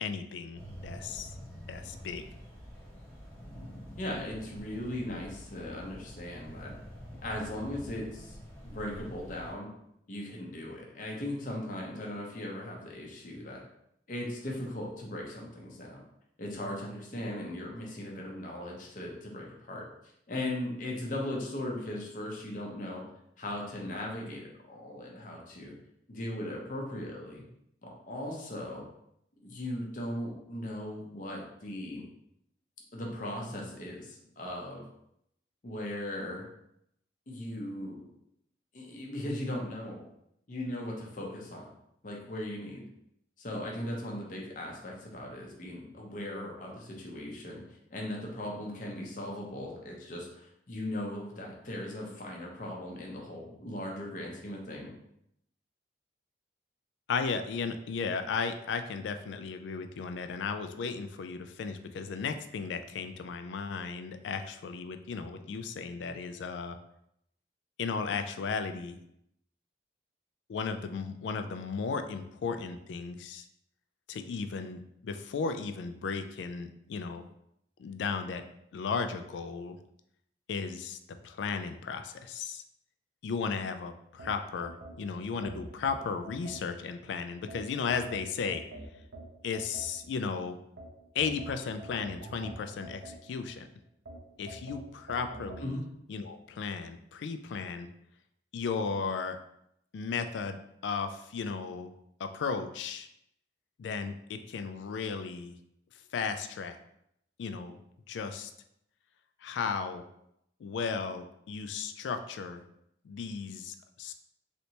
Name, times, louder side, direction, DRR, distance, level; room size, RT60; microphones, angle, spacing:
voice 1, 0.0-1.3 1.7-2.3 57.1-66.8 67.8-69.0 70.5-73.5 74.1-77.3 77.8-78.4 78.7-79.8 80.5-81.0 81.2-82.6 83.2-88.6 89.4-90.6 91.1-93.7 94.4-95.8 96.1-97.9 98.5-99.4 99.9-101.9 102.2-103.1 103.8-105.5 106.1-106.8 107.4-107.8 108.1-108.5 109.4-110.0 110.6-112.6 113.0-114.1, left 5 dB, 80° left, 8 dB, 0.3 m, -35 dB
sound 1, 0.5-9.5, equal, 10° left, 0.8 m, -47 dB
voice 2, 4.0-6.7 7.2-8.4 8.6-9.7 10.1-13.6 14.1-16.0 16.4-19.8 20.3-23.0 23.4-24.4 24.7-25.7 26.1-27.4 27.8-28.9 29.4-32.0 32.9-34.8 35.6-36.4 37.3-38.0 38.7-40.0 40.5-41.7 42.0-42.8 43.4-54.9 95.6-95.8, left 1 dB, 45° left, -1 dB, 0.7 m, -38 dB
sound 2, 84.2-87.0 87.5-90.3 90.8-93.6 94.1-95.7, right 2 dB, 75° right, 0.6 m, -46 dB
3.2 x 2.8 x 2.8 m, 0.77 s
head